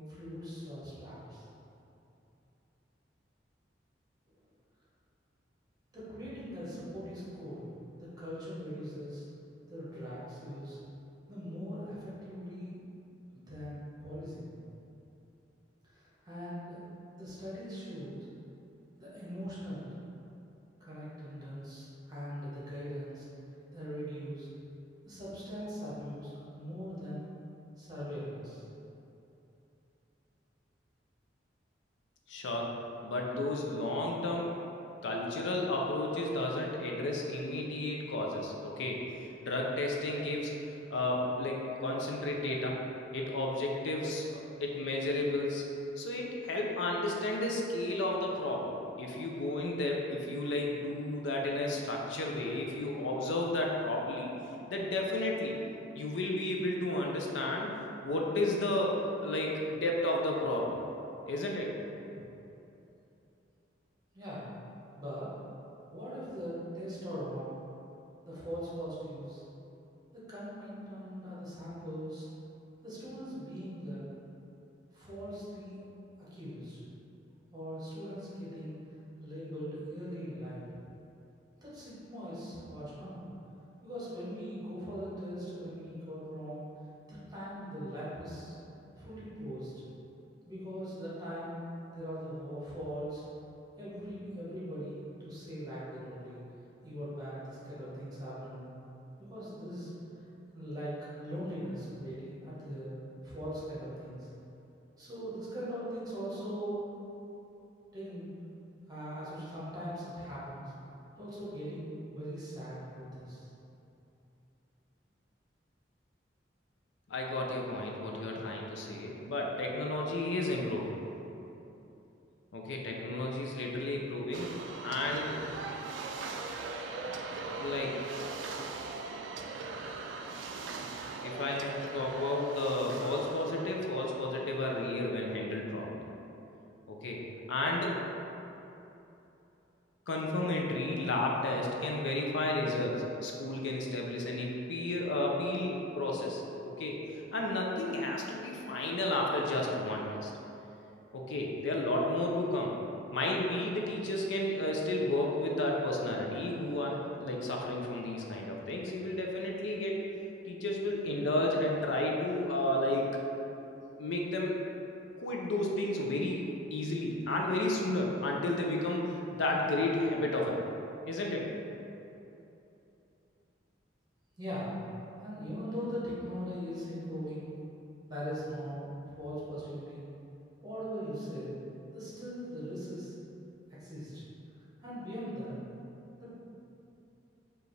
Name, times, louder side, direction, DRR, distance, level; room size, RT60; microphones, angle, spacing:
voice 1, 0.1-1.5 5.9-7.7 8.0-9.3 9.7-10.8 11.3-12.8 13.3-14.5 15.9-16.8 17.2-18.3 19.0-19.9 20.8-23.3 23.7-24.5 25.0-27.2 27.8-28.6 64.1-64.5 65.0-65.3 65.9-67.6 68.2-69.4 70.1-72.3 72.8-74.1 74.9-75.9 76.2-76.8 77.5-78.7 79.2-80.6 81.6-83.3 83.8-86.7 87.1-88.6 88.9-89.7 90.4-91.6 91.9-93.3 93.8-96.4 96.8-98.7 99.2-99.9 100.5-104.3 105.0-106.8 107.9-108.4 108.9-110.7 111.2-113.5 174.4-174.7 175.2-177.6 178.1-180.0 180.6-181.5 181.9-183.2 183.8-184.2 184.8-185.6 186.2-186.3, equal, 20° right, -8 dB, 1.1 m, -41 dB
voice 2, 32.3-32.7 33.0-34.5 35.0-40.6 40.9-42.8 43.1-45.6 46.0-54.3 54.7-55.6 56.0-60.8 61.3-61.7 117.1-121.0 122.5-124.5 124.8-125.4 127.6-128.0 131.2-136.1 136.9-137.2 137.5-138.0 140.1-150.3 151.1-152.7 153.1-160.0 160.5-163.1 164.0-164.6 165.2-166.4 166.7-170.6 171.1-171.5, left 1 dB, 80° left, -1 dB, 0.5 m, -32 dB
sound 1, 124.3-134.7, right 3 dB, 80° right, 0.3 m, -40 dB
4.9 x 2.5 x 3.2 m, 2.9 s
head